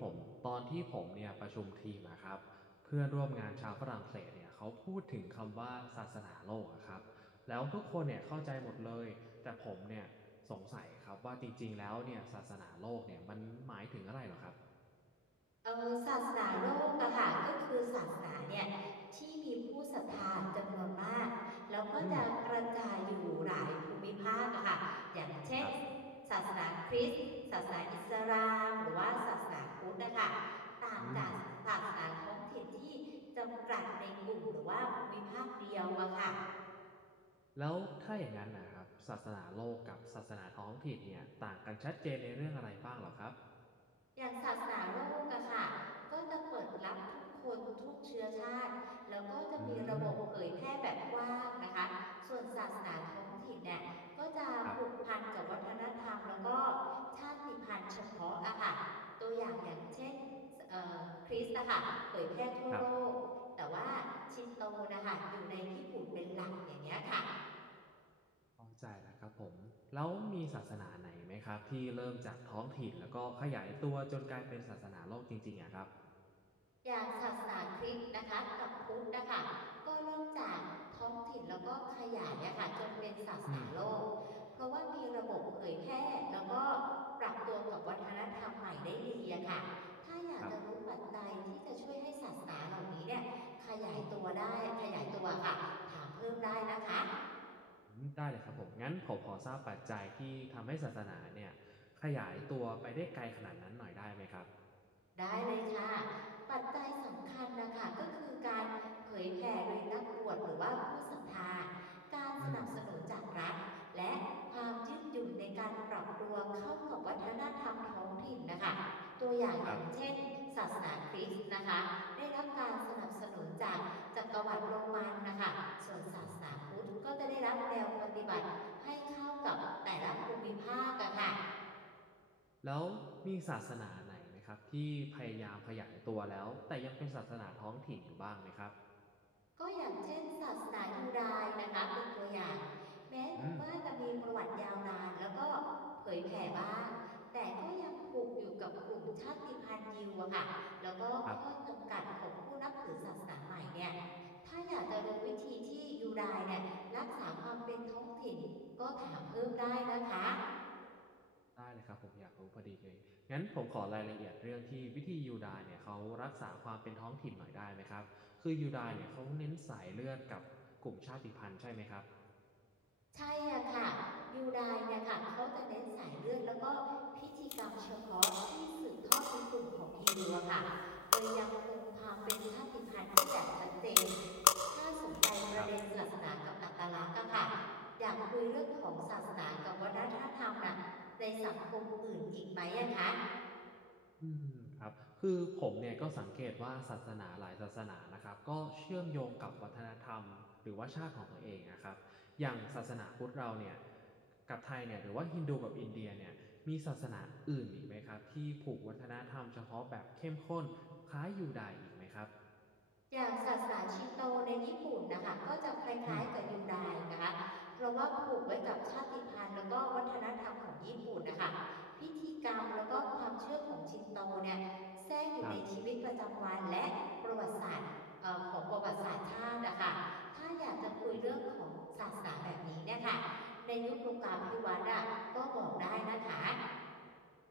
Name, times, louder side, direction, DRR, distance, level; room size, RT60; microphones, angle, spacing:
voice 1, 0.0-10.1 10.4-14.5 22.0-22.3 25.6-25.7 31.0-31.4 37.6-43.3 49.6-50.1 54.6-54.8 62.7-62.8 68.6-75.9 83.5-83.8 90.4-90.5 97.9-104.5 112.4-112.8 119.6-119.8 126.5-126.6 132.6-138.7 143.4-143.7 151.3-151.4 161.6-170.4 170.8-172.0 185.6-185.7 194.2-204.1 204.5-212.3 216.1-216.3 225.4-225.6, equal, 5° right, 3 dB, 1.3 m, -46 dB
voice 2, 15.6-25.7 26.3-27.1 27.5-31.3 31.6-36.4 44.2-45.7 46.1-51.9 52.2-53.8 54.1-58.8 59.2-60.2 60.7-61.8 62.1-63.1 63.6-64.0 64.3-67.3 76.8-80.6 80.9-86.8 87.2-97.1 105.2-114.2 114.4-118.7 119.2-120.2 120.5-125.5 125.8-128.4 128.8-129.6 129.8-131.4 139.6-145.6 146.0-153.9 154.4-158.4 158.8-160.4 173.1-174.0 174.3-184.2 184.7-187.5 188.0-190.7 191.2-193.2 213.1-224.6 225.1-226.9 227.2-227.8 228.2-235.0 235.3-236.6, right 1 dB, 45° right, -2 dB, 6.4 m, -41 dB
sound 1, 177.2-185.8, left 8 dB, 70° left, 1.9 m, -37 dB
25.5 x 24.0 x 8.6 m, 2.4 s
head